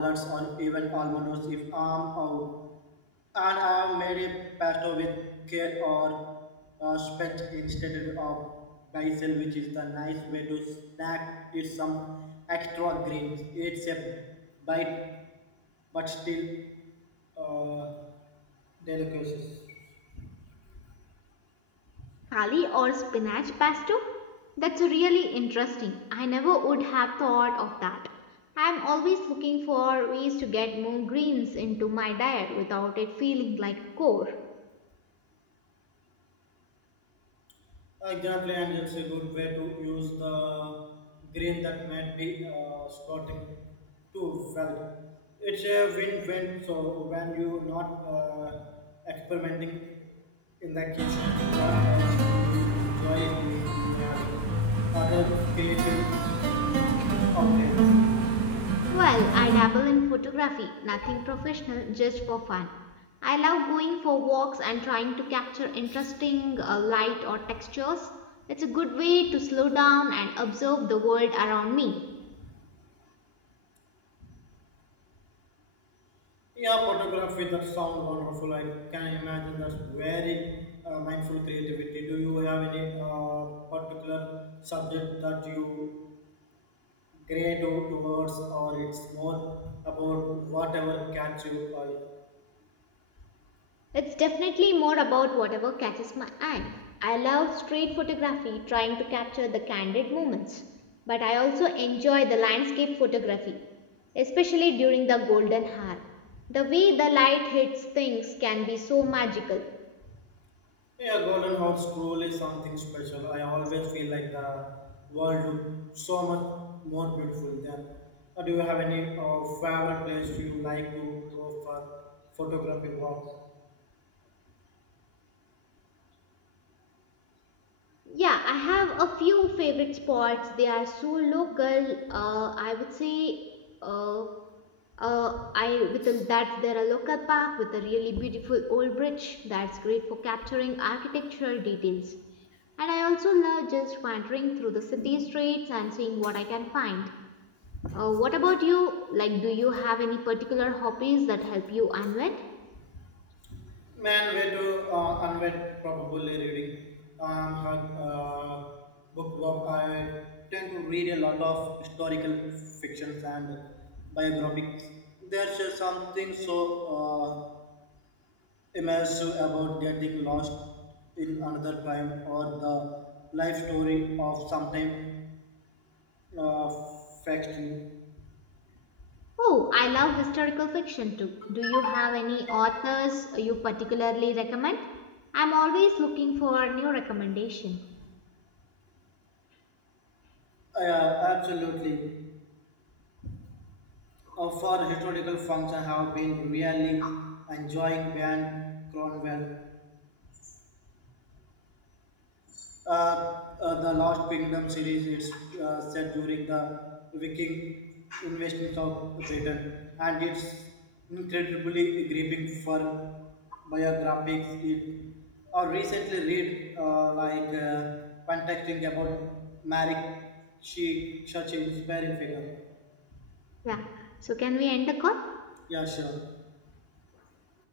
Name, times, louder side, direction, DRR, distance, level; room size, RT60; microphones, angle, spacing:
voice 1, 0.0-2.5 3.3-6.2 6.8-8.5 8.9-10.7 11.0-12.1 12.5-14.1 14.6-15.0 15.9-16.5 17.4-17.9 18.8-19.5 20.1-20.3 38.0-40.8 41.3-43.5 44.1-44.9 45.4-48.6 49.0-49.8 50.6-54.5 54.9-56.1 57.3-58.0 60.9-61.4 61.8-61.9 65.9-66.1 76.6-80.5 80.8-84.4 84.6-85.9 87.3-89.5 89.8-92.0 111.0-114.8 115.1-115.7 116.0-117.9 118.4-121.9 122.4-123.3 145.0-145.1 147.8-148.0 148.5-148.6 149.8-149.9 153.5-153.6 153.9-156.8 157.2-158.7 159.1-160.1 160.5-162.5 162.8-163.6 164.1-164.9 165.2-167.5 168.7-170.6 171.2-172.9 173.3-175.1 176.3-176.9 177.2-177.9 181.4-182.1 182.5-182.8 190.7-192.1 193.2-193.3 194.3-198.6 198.9-199.6 202.6-206.8 207.1-207.7 208.1-210.6 211.1-213.0 213.6-214.9 215.5-219.3 219.6-220.1 220.6-222.6 223.7-223.8 225.7-226.3, left 2 dB, 20° left, 4 dB, 2.8 m, -31 dB
voice 2, 22.3-24.1 24.6-28.0 28.6-34.3 58.9-62.7 63.2-68.0 68.5-72.0 93.9-96.7 97.0-100.6 101.1-103.6 104.2-106.0 106.5-107.7 108.0-109.6 128.1-133.4 133.8-134.3 135.0-142.0 142.8-147.1 147.9-152.3 179.4-184.8 185.3-187.8 223.7-223.9 224.2-225.2, left 8 dB, 75° left, 9 dB, 2.3 m, -26 dB
sound 1, 51.0-59.6, right 2 dB, 85° right, 3.6 m, -25 dB
23.5 x 20.5 x 8.3 m, 1.1 s
omnidirectional pair, 3.3 m